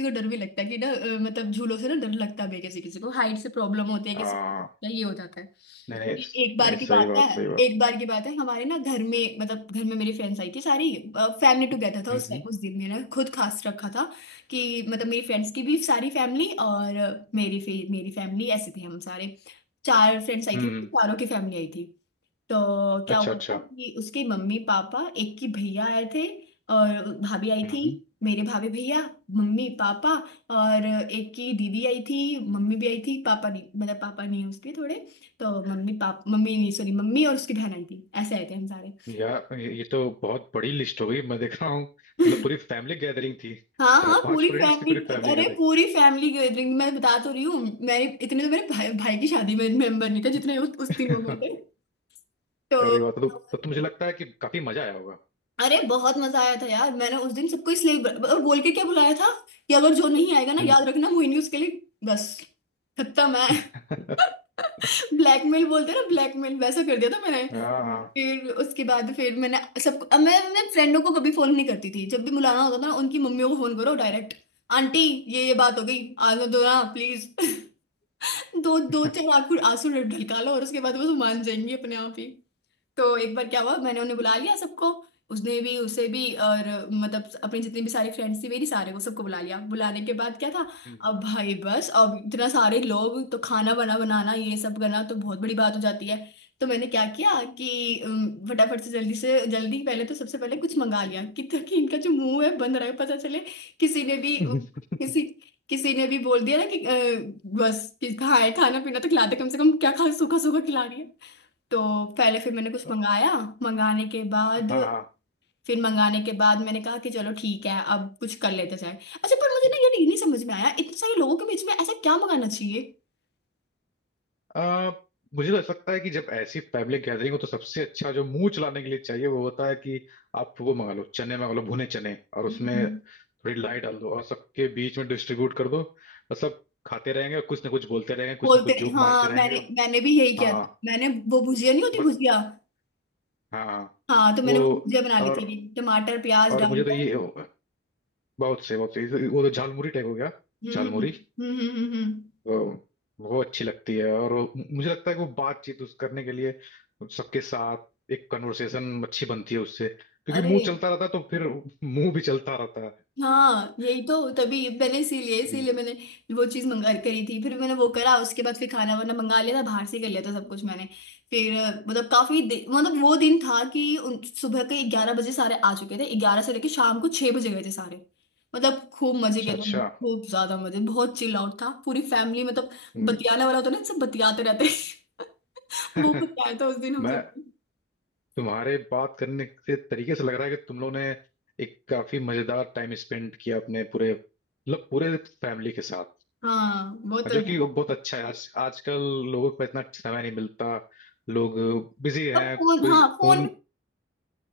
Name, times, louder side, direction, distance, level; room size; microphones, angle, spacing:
voice 1, 0.0-4.3 4.8-5.5 6.2-19.3 19.8-21.9 22.5-26.4 26.7-35.1 35.4-38.9 42.2-42.5 43.8-51.6 52.7-53.0 55.6-59.4 59.7-62.4 63.0-63.7 64.2-64.3 64.6-67.6 68.2-74.3 74.7-77.6 78.2-82.4 83.0-85.0 85.3-96.3 96.6-104.6 105.0-105.3 105.7-111.3 111.7-114.9 115.7-122.9 132.5-133.0 138.4-140.6 140.8-142.6 144.1-146.9 150.6-151.1 151.4-152.3 160.3-160.7 163.2-178.0 178.5-185.3 185.7-187.2 196.4-197.5 202.3-203.5, left 3 dB, 60° left, 1.3 m, -24 dB
voice 2, 4.1-4.7 5.9-6.4 6.6-7.6 12.1-12.4 20.5-20.9 23.2-23.6 27.6-28.0 39.1-43.6 44.2-45.6 50.9-51.4 52.8-53.3 53.6-55.2 60.6-60.7 63.5-63.6 64.1-64.2 67.5-68.1 90.9-91.0 104.4-104.6 114.7-115.1 124.5-124.9 125.3-133.2 133.4-136.5 136.8-138.5 138.8-139.6 140.4-140.7 143.5-143.9 144.4-144.8 145.2-145.4 146.5-147.5 148.4-150.3 150.7-151.2 152.5-152.8 153.2-156.8 157.1-157.8 158.1-162.9 165.5-165.7 179.5-179.9 182.9-183.2 185.9-186.2 187.0-187.3 188.4-191.2 191.6-194.2 194.7-196.0 197.2-202.6 202.8-203.0 203.2-203.5, left 2 dB, 40° left, 0.7 m, -28 dB
14.5 x 9.2 x 2.7 m
head